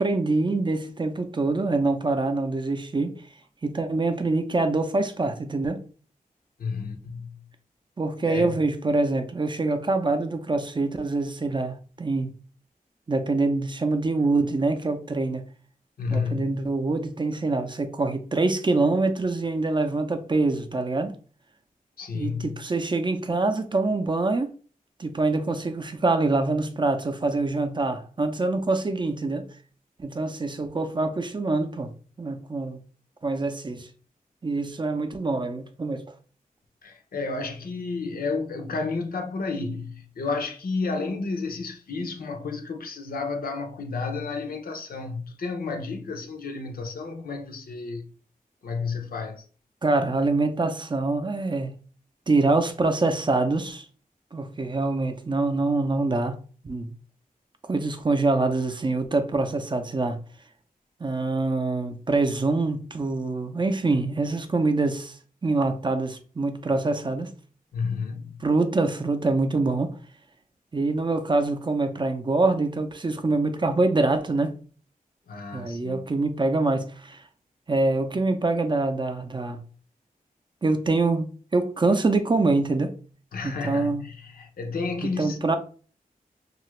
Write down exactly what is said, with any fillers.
aprendi desse tempo todo é não parar, não desistir. E também aprendi que a dor faz parte, entendeu? Uhum. Porque aí eu É. vejo, por exemplo, eu chego acabado do CrossFit, às vezes, sei lá, tem, dependendo, chama de Wood, né, que é o treino. Uhum. Dependendo do Wood, tem, sei lá, você corre três quilômetros e ainda levanta peso, tá ligado? E, Sim. tipo, você chega em casa, toma um banho, tipo, ainda consigo ficar ali lavando os pratos ou fazer o jantar. Antes eu não conseguia, entendeu? Então, assim, seu corpo vai acostumando, pô, né, com, com o exercício. E isso é muito bom, é muito bom mesmo. É, eu acho que é o, o caminho está por aí. Eu acho que além do exercício físico, uma coisa que eu precisava dar uma cuidada na alimentação. Tu tem alguma dica assim de alimentação? Como é que você, como é que você faz? Cara, a alimentação é tirar os processados, porque realmente não, não, não dá. Hum. Coisas congeladas assim, ultraprocessadas, sei lá, ahn, presunto, enfim, essas comidas enlatadas muito processadas. Uhum. Fruta, fruta é muito bom. E no meu caso, como é para engorda, então eu preciso comer muito carboidrato, né? Ah, Aí é o sim. que me pega mais. É, o que me pega da, da, da... Eu tenho... Eu canso de comer, entendeu? Então, É, tem então aqueles, para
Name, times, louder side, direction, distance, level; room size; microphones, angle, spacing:
voice 1, 0.0-3.1 3.6-5.8 8.0-12.3 13.1-15.4 16.1-21.1 22.1-24.5 25.0-29.5 30.0-31.9 32.2-32.8 33.2-33.9 34.4-36.0 49.8-51.7 52.3-53.9 54.3-56.4 56.6-56.9 57.7-60.2 61.0-65.1 65.4-67.3 68.4-69.9 70.7-74.6 75.5-77.2 77.7-79.6 80.6-82.9 83.4-84.0 85.0-85.6, right 3 dB, 30° right, 0.4 m, -25 dB
voice 2, 6.6-7.4 8.3-8.5 16.0-16.6 22.0-22.6 36.8-48.0 48.6-49.4 67.7-68.4 75.3-76.0 83.3-85.4, left 4 dB, 80° left, 0.6 m, -31 dB
2.7 x 2.4 x 3.1 m
wide cardioid pair, 70°, 15 cm